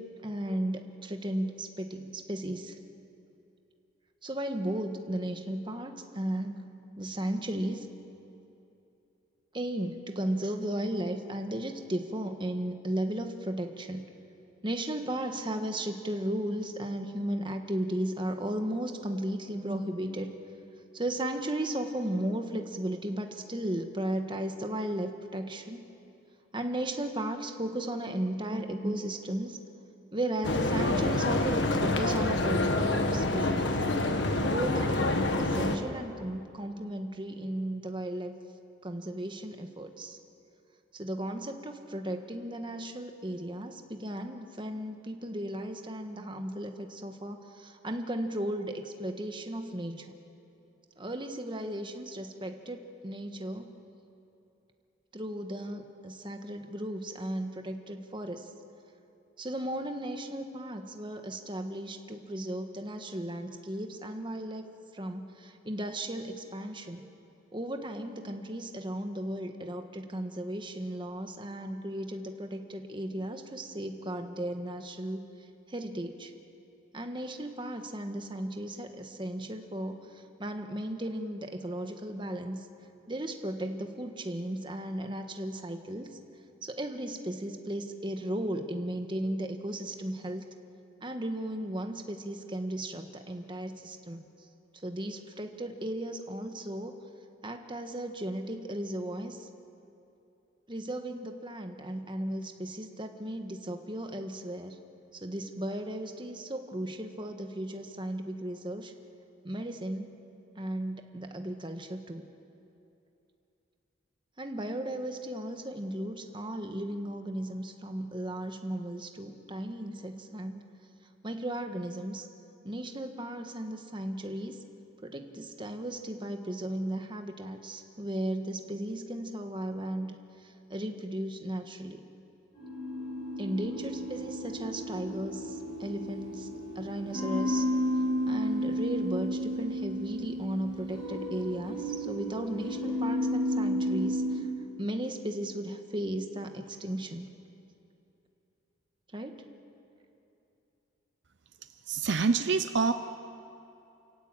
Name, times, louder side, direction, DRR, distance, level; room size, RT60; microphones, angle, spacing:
voice 1, 0.2-2.7 4.2-6.7 7.0-7.9 9.5-14.1 14.6-20.3 20.9-25.8 26.5-29.6 30.1-33.7 34.5-38.3 38.8-40.2 40.9-50.1 51.0-53.8 55.1-58.5 59.4-64.7 64.9-67.1 67.5-75.3 75.7-76.3 76.9-80.0 80.4-82.6 83.1-86.1 86.6-90.4 91.0-94.2 94.8-96.9 97.4-99.4 100.7-104.7 105.1-108.9 109.4-110.1 110.6-112.3 114.4-120.7 121.2-122.3 122.6-124.6 125.0-130.1 130.7-132.0 133.4-136.5 136.7-137.6 138.3-144.4 144.8-147.3 149.1-149.4, right 1 dB, 25° right, 5 dB, 1.4 m, -35 dB
sound 1, 30.4-35.8, left 2 dB, 60° left, 1.7 m, -27 dB
sound 2, 132.5-144.3, equal, 25° left, 7.4 m, -32 dB
voice 2, 151.9-152.9, right 4 dB, 60° right, 10 dB, 0.6 m, -26 dB
28.5 x 15.0 x 9.0 m, 2.8 s
head